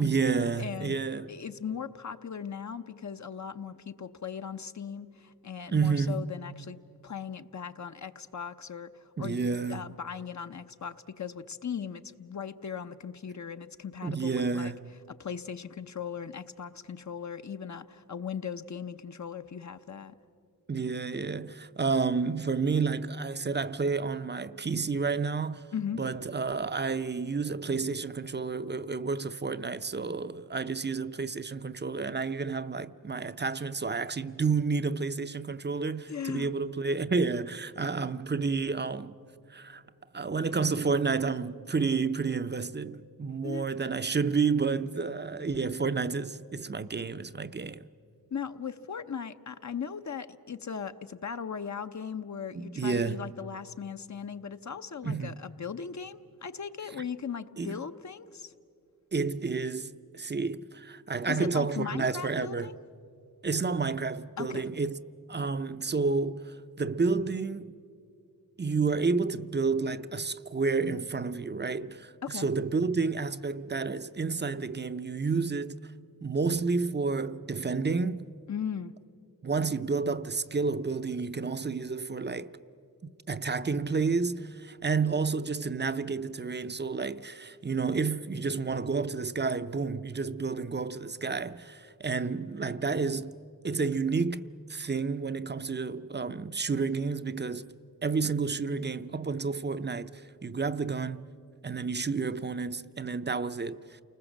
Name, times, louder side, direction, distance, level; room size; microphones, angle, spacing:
voice 1, 0.0-1.3 5.7-6.3 9.2-9.9 14.0-14.9 20.7-25.7 26.0-39.2 39.5-39.8 40.1-47.9 52.5-53.3 55.0-55.4 57.6-57.8 59.1-62.7 63.4-65.0 65.3-67.7 68.6-75.9 76.2-78.2 79.4-82.5 83.0-97.6 98.0-101.3 101.6-104.0, right 4 dB, 30° right, 0.6 m, -30 dB
voice 2, 0.6-1.0 1.3-14.7 15.2-20.1 25.7-26.0 36.1-36.5 43.4-43.7 48.3-58.5 61.3-62.7 64.4-64.7 72.2-72.5 78.5-78.9, left 7 dB, 55° left, 0.8 m, -38 dB
29.0 x 20.0 x 7.4 m
wide cardioid pair, 100°, 35 cm